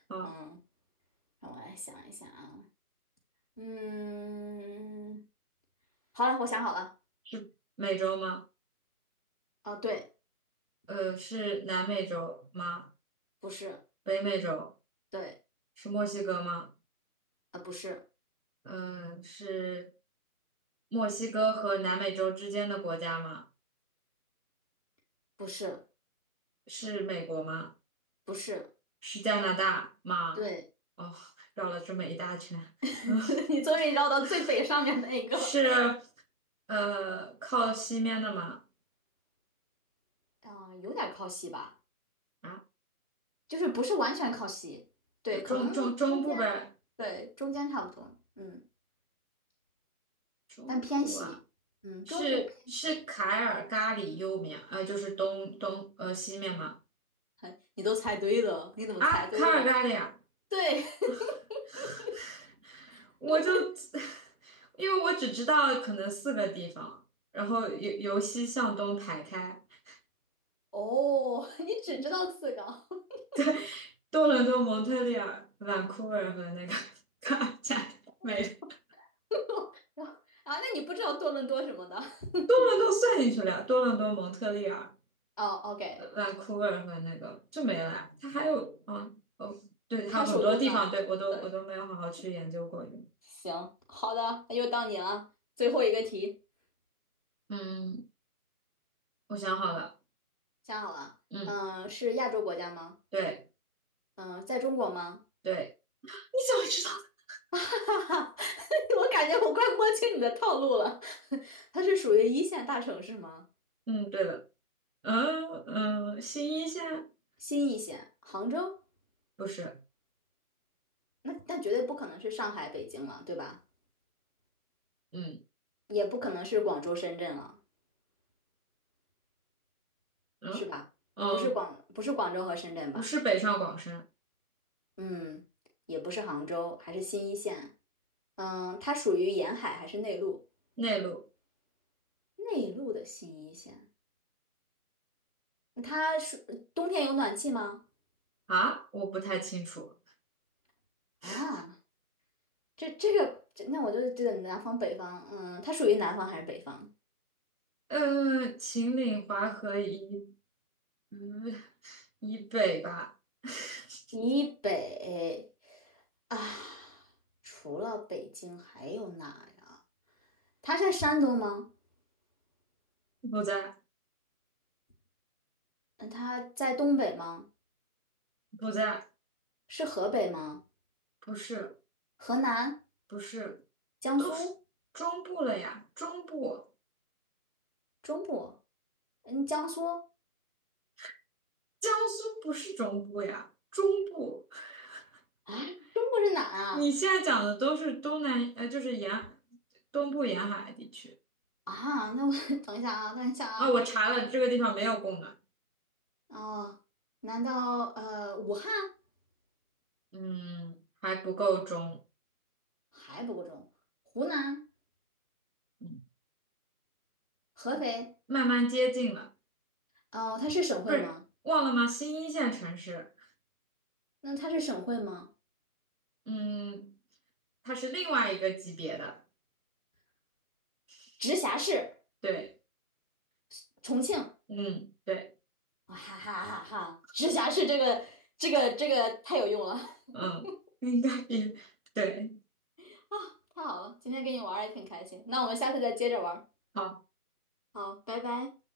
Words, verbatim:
嗯，嗯，让我来想一想啊，嗯，好了，我想好了。是美洲吗？啊，对，呃，是南美洲吗？不是，北美洲？对，是墨西哥吗？啊，不是，嗯，是墨西哥和南美洲之间的国家吗？不是，是美国吗？不是，是加拿大吗？对，哦，绕了这么一大圈。你终于绕到最北上面那一个。是，呃，靠西面的吗？啊、有点靠西吧，啊，就是不是完全靠西，对，可能中中中部间呗。对，中间差不多，嗯，中但偏西，部啊，嗯，中部是是凯尔咖里右面，呃，就是东东呃西面吗？哎你都猜对了，你怎么啊，猜对凯尔了？咖里啊，对，我就因为我只知道可能四个地方，然后由由西向东排开，哦，你只知道四个，多伦多、蒙特利尔、van库尔和那个卡尔加里没了。然后啊，那你不知道多伦多什么的？多伦多算进去了，多伦多、蒙特利尔、哦，OK， Vancouver 和那个就没了呀。它还有啊哦，对，它很多地方，对我都我都没有好好去研究过。行，好的，又到你了，最后一个题。嗯，我想好了。想好了。嗯、呃，是亚洲国家吗？对。嗯、呃，在中国吗？对。你怎么知道的？我感觉我快摸清你的套路了。它是属于一线大城市吗？嗯，对了。嗯嗯，新一线。新一线，杭州？不是。那但绝对不可能是上海、北京了，对吧？嗯。也不可能是广州、深圳了，嗯、是吧？嗯。不是广，不是广州和深圳吧？不是北上广深。嗯，也不是杭州，还是新一线。嗯，它属于沿海还是内陆？内陆。内陆的新一线。它是冬天有暖气吗？啊，我不太清楚。啊，这这个，那我就记得南方北方，嗯，它属于南方还是北方？呃，秦岭淮河以，嗯，以北吧。以北啊，除了北京还有哪呀？它在山东吗？不在。嗯，它在东北吗？不在。是河北吗？不是。河南？不是。江苏？中部了呀，中部。中部？嗯，江苏？江苏不是中部呀，中部。啊，中部是哪啊？你现在讲的都是东南，呃，就是沿东部沿海地区。啊，那我等一下啊，等一下啊。啊，我查了，这个地方没有供暖。哦，难道呃武汉？嗯，还不够中。还不够中，湖南？嗯。合肥？慢慢接近了。哦，它是省会吗？忘了吗？新一线城市。那它是省会吗？嗯，它是另外一个级别的。直辖市。对。重庆。嗯，对。哈哈哈哈！直辖市这个这个这个太有用了。嗯，应该也对。啊，太好了！今天跟你玩也挺开心，那我们下次再接着玩。好。好，拜拜。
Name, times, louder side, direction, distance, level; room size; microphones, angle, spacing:
voice 1, 0.2-0.6 1.4-2.7 3.6-5.2 6.1-6.9 9.6-10.0 13.4-13.8 15.1-15.3 17.5-18.0 25.4-25.8 28.3-28.7 30.4-30.6 32.8-35.5 40.4-41.7 43.5-44.8 45.2-46.5 47.0-48.6 50.7-51.4 51.8-52.5 57.4-59.7 60.5-62.2 63.3-63.7 70.7-73.4 79.3-80.2 80.5-82.5 85.4-86.1 90.1-90.8 91.3-91.5 93.4-95.3 95.6-96.4 100.7-101.1 101.5-102.9 104.2-105.2 107.5-113.4 117.4-118.7 121.2-123.6 125.9-127.5 130.5-130.8 131.3-133.1 135.0-135.4 135.9-137.7 138.4-140.4 142.4-143.9 145.8-147.8 151.2-151.7 152.8-156.9 164.1-165.8 166.3-167.0 167.4-169.8 170.6-171.7 176.0-177.4 179.7-180.6 182.2-182.8 184.0-184.5 188.0-188.5 189.2-190.0 195.5-196.8 201.7-203.7 206.3-206.7 207.2-208.9 212.9-213.6 214.1-214.6 217.6-218.1 220.1-221.2 224.2-225.3 231.2-231.9 233.5-234.3 235.9-239.9 240.2-240.6 242.8-246.4 247.7-248.6, left 1 dB, 25° left, 1.6 m, -32 dB
voice 2, 7.8-8.5 10.9-12.9 14.1-14.7 15.8-16.7 18.7-19.9 20.9-23.5 26.7-27.7 29.0-30.4 31.0-31.3 31.6-32.7 33.1-33.3 34.2-34.5 35.4-36.1 36.7-38.6 42.4-42.6 45.3-46.7 50.6-51.4 52.1-56.8 59.0-60.2 61.1-61.2 61.7-67.0 67.3-69.6 69.9-70.0 73.4-76.9 77.2-78.0 78.2-78.6 82.5-84.9 86.0-89.6 89.9-93.0 97.5-98.1 99.3-99.9 101.3-101.6 103.1-103.4 105.4-105.7 106.0-107.0 107.3-107.4 113.9-114.4 115.0-117.1 119.4-119.8 125.1-125.4 130.4-130.7 131.2-131.5 133.0-134.1 140.8-141.2 148.5-149.9 151.2-151.5 157.9-160.3 161.1-163.1 163.4-164.0 173.2-173.7 178.6-179.1 181.3-181.7 183.1-183.6 184.2-184.4 184.9-186.7 191.0-191.1 191.8-195.0 196.7-199.3 199.9-201.1 203.6-205.3 210.1-210.7 211.0-212.0 215.8-216.0 217.7-217.8 218.3-219.3 220.9-221.1 221.5-223.1 226.3-226.9 227.7-229.2 232.2-232.5 234.5-235.3 240.1-240.5 240.8-241.7 242.0-242.4 246.8-247.0, right 3 dB, 60° right, 1.9 m, -32 dB
8.0 x 3.7 x 5.3 m
figure-of-eight pair, 165°, 45 cm